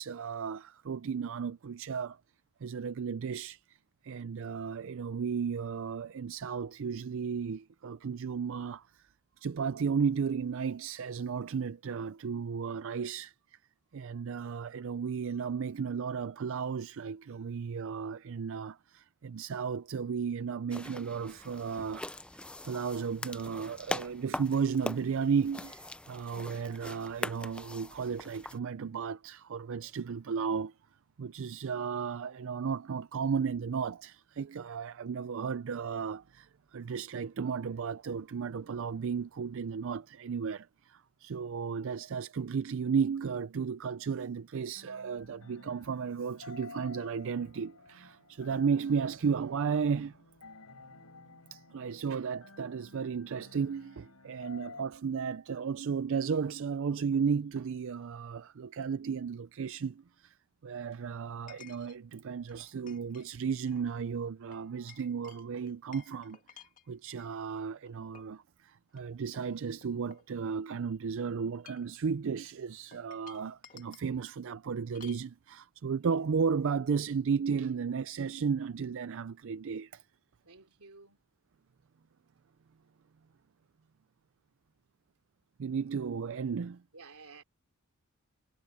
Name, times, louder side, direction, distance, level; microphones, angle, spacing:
voice 1, 0.0-2.2 2.6-3.8 4.0-9.1 9.4-13.6 13.9-22.1 22.6-30.7 31.2-50.2 51.5-60.4 60.6-80.0 85.6-86.8, right 6 dB, 60° right, 0.4 m, -34 dB
sound 1, 20.7-28.6, left 1 dB, 5° left, 0.5 m, -42 dB
sound 2, 44.7-54.8, left 3 dB, 90° left, 3.8 m, -53 dB
Chink clink, 58.0-58.1 61.5-62.0 62.5-63.3 63.6-63.8 64.5-67.3 67.9-68.4 68.9-69.0 69.3-70.8 71.5-72.0 72.9-74.1 74.9-75.3, left 8 dB, 40° left, 2.7 m, -55 dB
voice 2, 80.4-81.2 86.9-87.4, right 4 dB, 85° right, 3.2 m, -53 dB
head